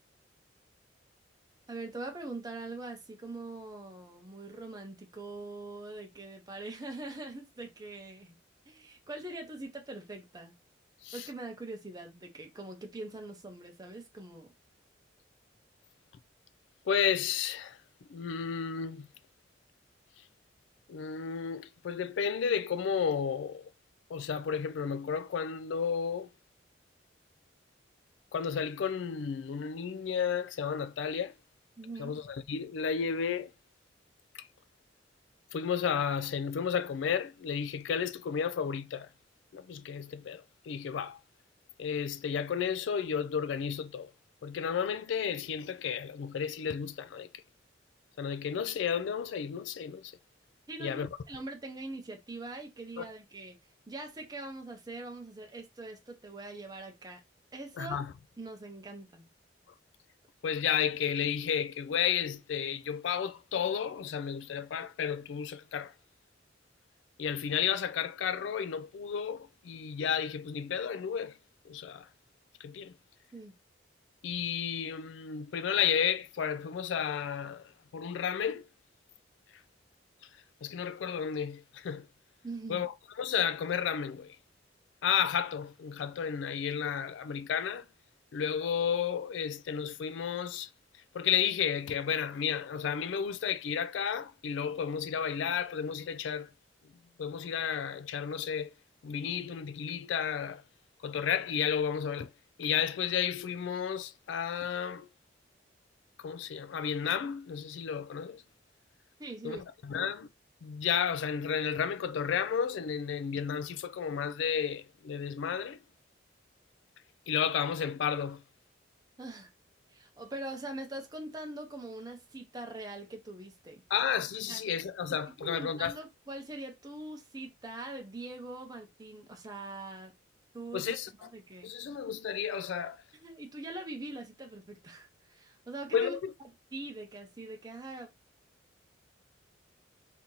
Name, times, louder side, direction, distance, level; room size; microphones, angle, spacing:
voice 1, 1.7-8.4 8.7-10.6 11.1-14.5 31.8-32.2 50.7-53.6 53.9-57.2 57.5-58.0 58.4-59.3 73.3-73.5 82.4-82.8 109.2-109.7 119.2-119.5 119.9-123.8 124.5-124.6 125.1-125.2 125.4-130.1 130.5-131.7 133.2-136.2 136.7-138.1, right 2 dB, 20° right, 0.7 m, -43 dB
voice 2, 16.9-17.8 18.1-19.1 20.9-23.7 24.1-26.3 28.3-31.3 32.0-33.5 35.5-39.1 39.5-41.2 41.8-44.1 44.4-47.3 48.2-50.1 50.8-51.1 53.0-53.1 57.8-58.1 60.4-65.9 67.2-71.4 71.7-72.1 72.6-72.9 74.2-78.6 80.6-82.1 82.7-84.4 85.0-87.8 88.3-90.7 91.1-96.5 97.2-98.7 99.0-100.6 101.0-102.3 102.6-105.1 106.2-108.4 109.4-110.3 110.6-115.8 117.3-118.4 123.9-126.0 130.7-131.1 131.6-133.0 135.9-136.3, left 7 dB, 85° left, 0.3 m, -32 dB
2.8 x 2.7 x 3.8 m
head